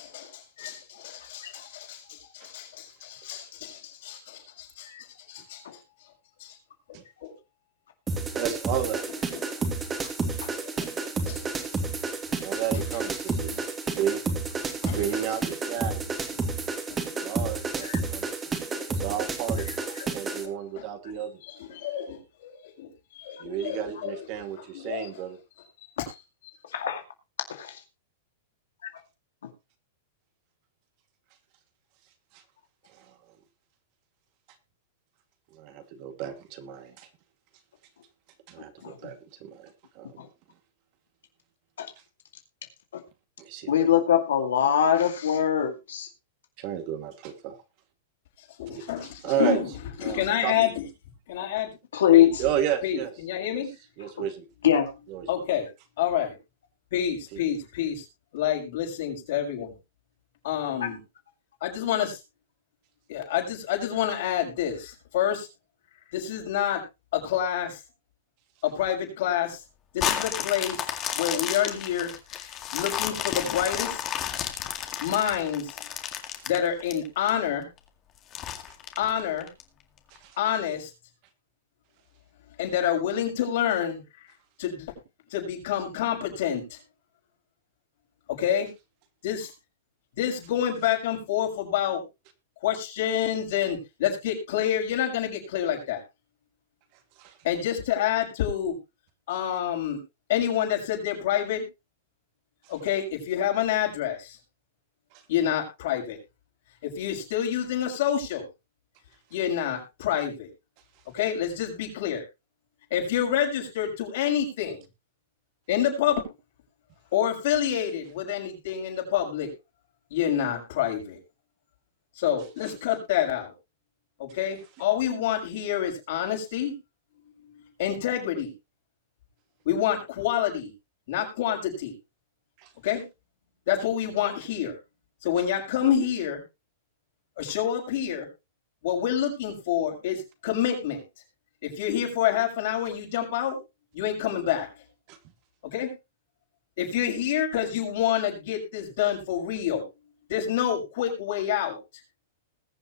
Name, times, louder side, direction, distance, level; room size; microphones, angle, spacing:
voice 1, 2.1-3.8 4.0-4.2 5.3-5.6 7.2-7.3 9.3-9.4 10.8-10.9 11.3-11.5 13.5-13.6 14.8-15.0 16.9-17.0 18.8-18.9 20.0-20.2 20.4-20.8 21.7-24.3 24.7-25.1 26.0-26.2 48.6-49.7 50.0-50.9 51.3-51.7 52.1-52.3 52.8-53.7 55.3-55.7 56.0-56.4 56.9-58.0 58.3-59.7 60.4-61.0 61.6-62.2 63.1-65.5 66.1-66.8 67.1-67.8 68.6-69.6 69.9-70.9 71.1-72.1 72.7-74.0 75.0-75.8 76.4-77.7 79.0-79.5 80.4-80.9 82.6-84.0 84.6-84.9 85.3-86.8 88.3-88.7 89.2-89.5 90.1-92.0 92.6-96.0 97.4-98.8 99.3-100.0 100.3-101.6 102.7-104.4 105.3-106.2 106.8-108.4 109.3-110.5 111.1-112.2 112.9-114.8 115.7-116.2 117.1-119.5 120.1-121.2 122.2-123.5 124.2-126.7 127.8-128.5 129.6-130.7 131.1-131.9 132.8-133.0 133.7-134.8 135.2-136.4 137.4-138.3 138.8-141.0 141.6-143.6 143.9-144.7 145.6-145.9 146.8-149.8 150.3-151.8, left 10 dB, 65° left, 6.2 m, -27 dB
sound 1, 8.1-20.5, right 3 dB, 15° right, 2.5 m, -31 dB
voice 2, 8.3-9.0 12.4-14.2 14.9-16.3 17.2-18.6 18.9-19.7 20.1-21.4 23.4-25.4 32.3-32.4 32.9-33.1 35.5-37.1 38.5-40.2 43.4-43.7 46.6-47.6 48.8-49.6 50.0-50.7 52.4-53.1 53.5-53.6 54.0-54.4 55.1-55.4 57.3-57.4 76.3-76.5 80.1-80.4 97.2-97.4 105.1-105.2 132.6-132.7 135.4-135.5 145.1-145.2, right 10 dB, 45° right, 2.4 m, -32 dB
voice 3, 43.7-46.1 51.9-52.4 54.6-54.9 60.8-60.9, left 10 dB, 90° left, 2.3 m, -22 dB
sound 2, 70.0-77.3 77.8-77.9 78.3-79.6 80.2-80.3, left 10 dB, 30° left, 2.0 m, -32 dB
20.5 x 7.2 x 3.1 m
hypercardioid pair, 140°, 0 cm